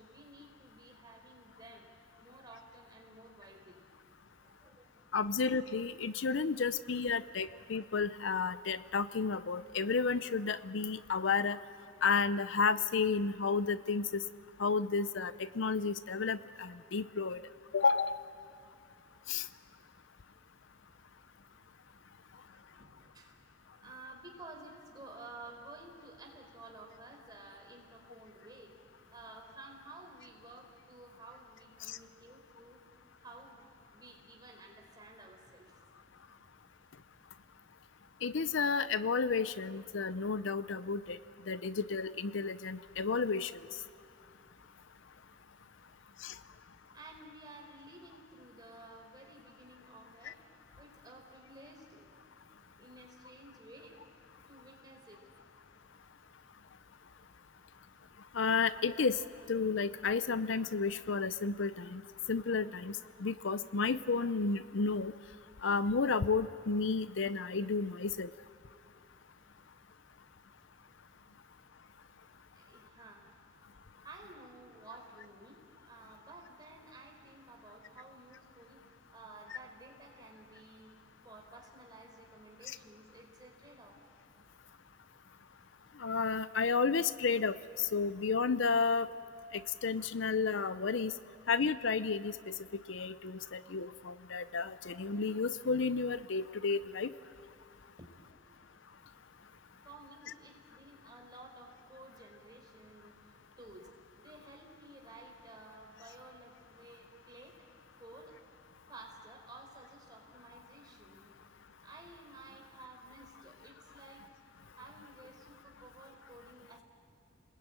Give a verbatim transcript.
We need to be having them more often and more widely. Absolutely, it shouldn't just be a tech people uh, t- talking about. Everyone should be aware and have say in how the things is how this uh, technology is developed and deployed. Uh, because it's go, uh, going to affect all of us uh, in profound ways, uh, from how we work to how we communicate to how we even understand ourselves. It is a evaluations, uh, no doubt about it. The digital intelligent evaluations. And we are living through the very beginning of it. It's a privileged, in a strange way, to witness it. Uh, it is through like I sometimes wish for a simple times, simpler times because my phone kn- know uh, more about me than I do myself. Huh. I know what you mean, uh, but then I think about how useful uh, that data can be for personalized recommendations. It's a trade off. Uh, I always trade off. So beyond the extensional uh, worries, have you tried any specific A I tools that you found that uh, genuinely useful in your day-to-day life? For me, it's been a lot of code generation tools. They help me write uh, boilerplate code faster or suggest optimization I might have missed. It's like having a superpower coding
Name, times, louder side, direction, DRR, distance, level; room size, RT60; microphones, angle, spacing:
voice 1, 0.0-1.9 2.2-3.8 4.4-5.4 22.7-23.3 23.8-28.7 29.1-32.8 33.2-35.8 46.9-50.4 50.8-52.1 52.8-54.0 54.5-55.2 72.5-73.3 74.0-80.9 81.2-84.0 98.0-98.2 99.8-103.9 104.1-107.7 108.0-108.4 108.9-111.3 111.8-114.2 114.8-116.8, right 2 dB, 20° right, 1 dB, 4.1 m, -53 dB
voice 2, 5.1-11.6 12.0-14.2 14.6-17.4 17.7-18.2 19.3-19.5 31.9-32.0 38.2-41.2 41.5-43.5 46.2-46.3 50.2-50.3 58.3-59.2 59.5-62.0 62.3-65.1 65.6-68.3 82.7-82.8 86.0-89.1 89.5-91.1 91.5-92.6 92.9-97.1, left 4 dB, 70° left, 14 dB, 0.6 m, -32 dB
30.0 x 20.5 x 9.0 m, 2.4 s
head